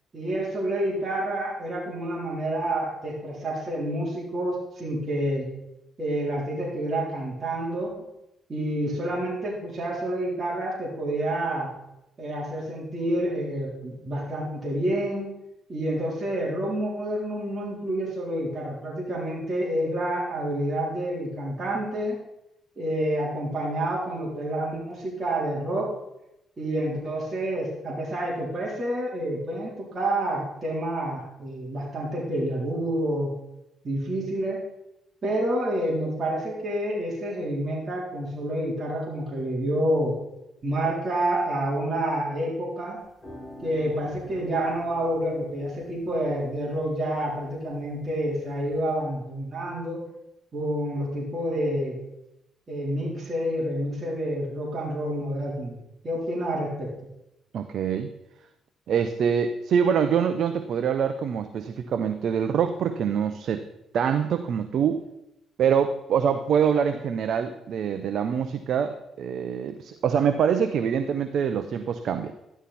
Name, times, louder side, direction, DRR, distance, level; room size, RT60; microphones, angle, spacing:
voice 1, 0.1-5.5 6.0-8.1 8.5-11.7 12.2-15.3 15.7-22.2 22.8-25.9 26.6-33.3 33.8-34.6 35.2-40.2 40.6-43.0 43.6-50.0 50.5-52.0 52.7-55.8 56.0-56.9, right 1 dB, 35° right, -4 dB, 3.8 m, -28 dB
sound 1, 43.0-49.0, equal, 10° left, 4.9 m, -48 dB
voice 2, 57.5-58.1 58.9-63.6 63.9-65.0 65.6-72.3, right 7 dB, 65° right, 9 dB, 0.7 m, -25 dB
13.0 x 11.0 x 4.2 m, 0.88 s
cardioid pair, 90°, 0 cm